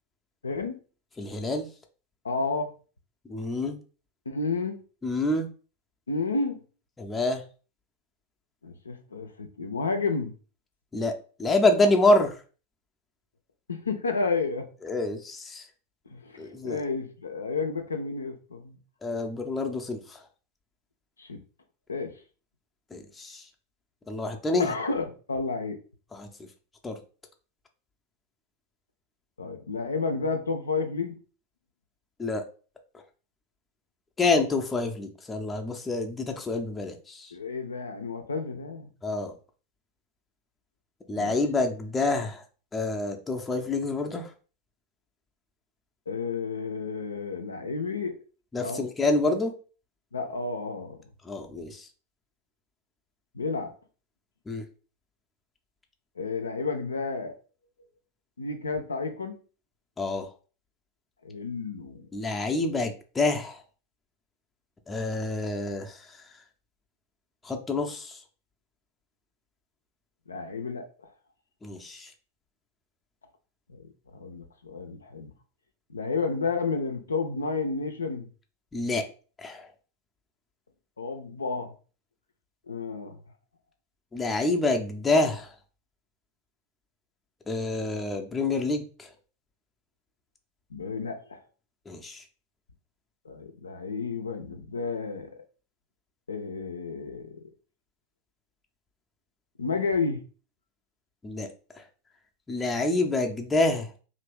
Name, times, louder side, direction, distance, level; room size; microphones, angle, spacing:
voice 1, 0.4-0.8 2.2-2.7 4.3-4.8 6.1-6.6 8.6-10.3 13.7-14.7 16.1-18.8 21.2-21.4 21.9-22.2 24.6-25.8 29.4-31.2 37.3-38.9 41.1-41.4 46.1-48.2 48.6-48.8 50.1-51.0 53.3-53.7 56.2-57.3 58.4-59.3 61.2-62.0 70.3-70.9 73.7-73.8 74.1-75.3 75.9-78.3 81.0-81.7 82.7-83.2 90.7-91.4 93.2-95.3 96.3-97.4 99.6-100.2, left 4 dB, 75° left, 0.5 m, -31 dB
voice 2, 1.2-1.7 3.3-3.8 5.0-5.5 7.0-7.4 10.9-11.1 11.4-12.3 14.8-15.6 16.4-16.8 19.0-20.2 22.9-23.4 24.1-24.7 26.1-26.3 26.8-27.0 32.2-32.4 34.2-37.3 39.0-39.3 41.1-42.4 42.7-44.3 48.5-49.5 51.3-51.9 54.5-54.6 60.0-60.3 62.1-63.6 64.9-66.1 67.4-68.2 71.6-72.1 78.7-79.0 79.4-79.7 84.1-85.5 87.5-89.1 91.9-92.2 101.2-101.5 101.8-101.9 102.5-103.9, left 2 dB, 15° left, 0.5 m, -27 dB
2.9 x 2.5 x 3.3 m
figure-of-eight pair, 90°, 0 cm